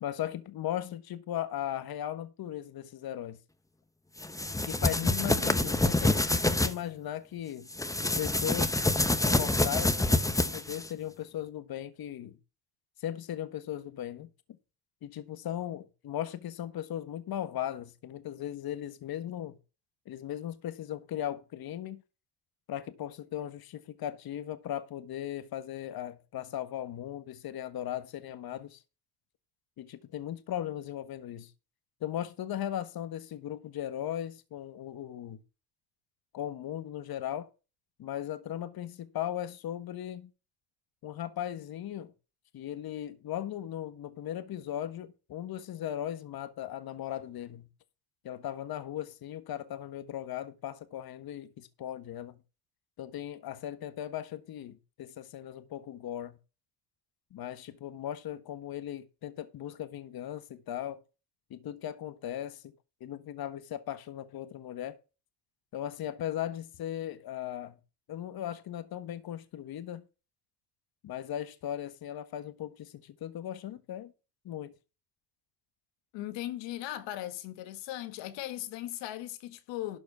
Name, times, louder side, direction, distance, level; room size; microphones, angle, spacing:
voice 1, 0.0-3.4 4.7-7.7 8.2-8.8 9.2-12.4 13.0-14.3 15.0-19.6 20.1-22.0 22.7-28.8 29.8-31.5 32.0-35.4 36.3-37.5 38.0-40.3 41.0-42.1 42.5-47.7 48.2-52.4 53.0-56.4 57.3-61.0 61.5-62.7 63.0-65.0 65.7-67.8 68.1-70.1 71.0-74.1 74.4-74.7, left 11 dB, 55° left, 1.4 m, -37 dB
clothing movement, 4.2-6.7 7.7-10.9, left 2 dB, 5° left, 1.0 m, -27 dB
voice 2, 76.1-80.0, left 14 dB, 75° left, 1.5 m, -38 dB
12.5 x 4.4 x 7.0 m
supercardioid pair, 80°, 44 cm